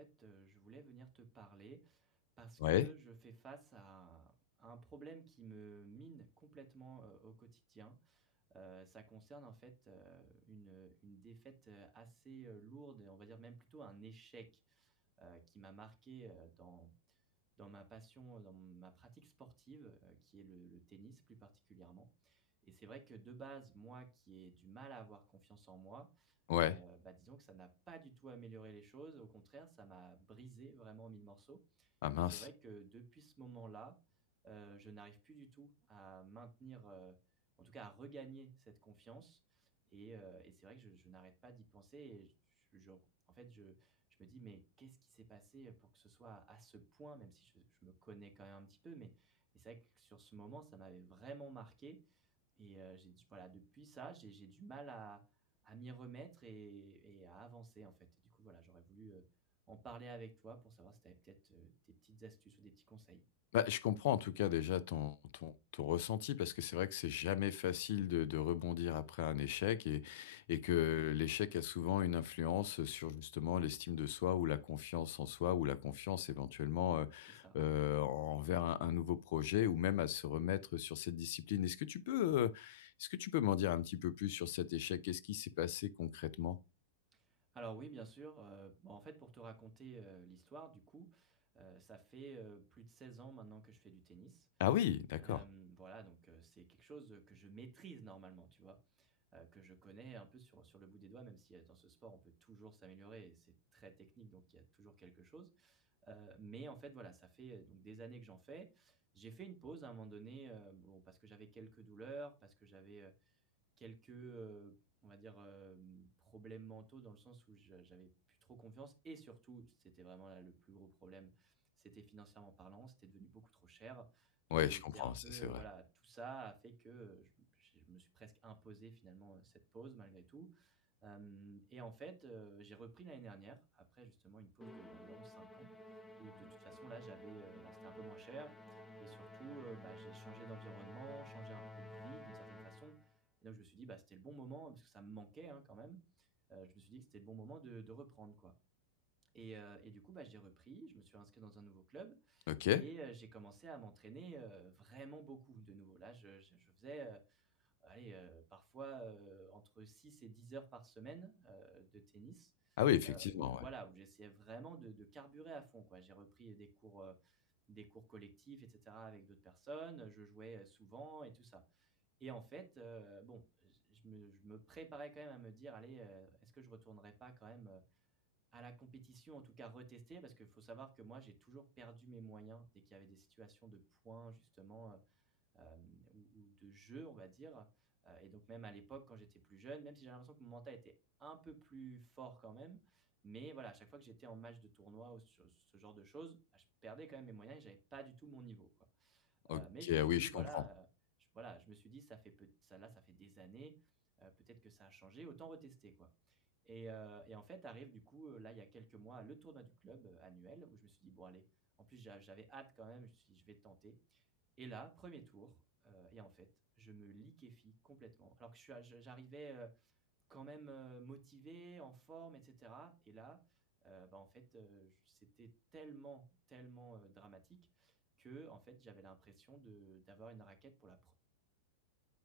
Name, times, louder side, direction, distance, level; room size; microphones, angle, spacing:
voice 1, 0.0-2.1 2.4-16.9 17.6-26.3 26.6-31.9 32.3-34.0 34.4-37.2 37.6-42.3 42.6-43.0 43.3-52.2 52.6-55.2 55.6-59.2 59.7-63.2 77.3-77.6 87.1-87.2 87.5-94.5 95.2-113.1 113.8-114.8 115.0-118.1 118.4-135.7 136.2-143.0 143.4-148.5 149.3-152.5 152.8-157.5 157.8-162.8 163.0-167.4 167.7-171.9 172.2-177.8 178.5-185.0 185.5-187.7 188.0-190.9 191.2-198.7 199.0-200.9 201.3-203.7 204.2-206.4 206.6-211.4 211.9-214.2 214.6-215.6 215.8-216.5 216.8-219.9 220.3-223.4 223.8-231.1, right 4 dB, 25° right, 1.7 m, -54 dB
voice 2, 32.0-32.4 63.5-65.1 65.4-86.6 94.6-95.4 124.5-125.6 152.5-152.8 162.8-163.6 199.5-199.6 199.9-200.6, left 12 dB, 55° left, 0.6 m, -35 dB
Musical instrument, 134.6-143.1, left 1 dB, 10° left, 0.6 m, -54 dB
10.5 x 4.5 x 2.4 m
figure-of-eight pair, 95°, 0 cm